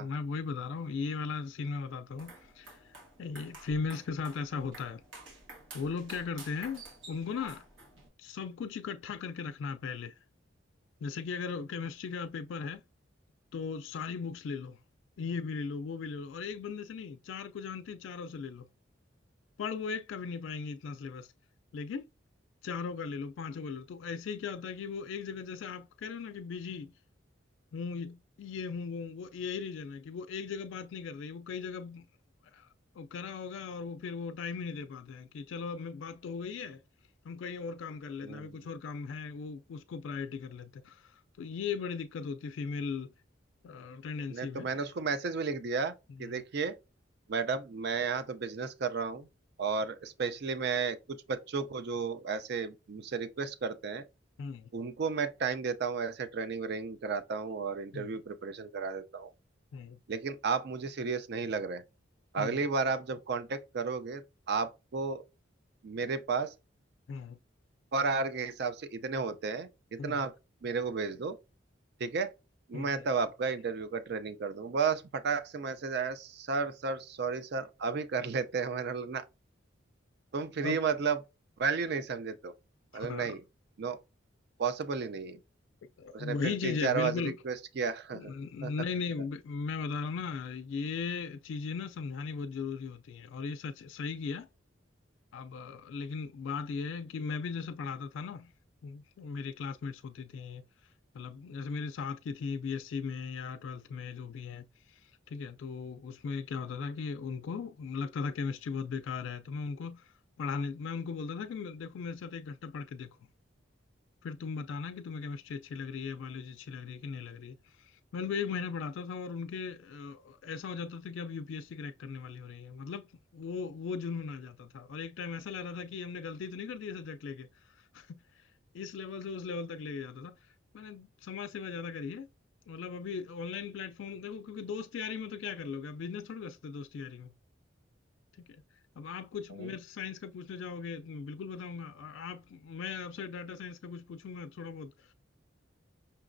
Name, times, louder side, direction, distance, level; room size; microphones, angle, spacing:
voice 1, 0.0-2.7 3.2-5.0 5.7-7.6 8.2-10.1 11.0-12.8 13.5-14.8 15.2-18.7 19.6-21.3 21.7-22.1 22.6-26.9 27.7-32.1 32.5-32.7 33.0-36.8 37.2-41.1 41.4-43.1 43.6-44.7 54.4-54.7 57.9-58.2 59.7-60.0 62.4-62.6 67.1-67.4 70.0-70.2 72.7-73.1 80.6-80.8 82.9-83.4 86.0-87.4 88.1-94.5 95.3-98.5 98.8-100.6 101.1-104.7 105.3-110.0 110.4-113.2 114.2-123.1 123.3-127.5 127.9-128.2 128.7-130.3 130.7-132.3 132.7-137.3 138.4-138.5 139.0-144.9, left 5 dB, 75° left, 0.3 m, -38 dB
sound 1, 2.1-8.1, right 2 dB, 75° right, 1.4 m, -51 dB
voice 2, 38.2-38.6 44.3-45.9 46.2-46.7 47.3-49.3 49.6-54.0 54.7-59.3 60.1-61.8 62.3-65.2 65.8-66.5 67.9-70.3 70.6-71.4 72.0-72.3 72.7-79.2 80.3-81.2 81.6-82.5 82.9-83.4 83.8-84.0 84.6-85.4 86.1-88.4 88.6-88.7 139.6-139.7, right 5 dB, 60° right, 0.5 m, -33 dB
5.6 x 2.9 x 2.5 m
head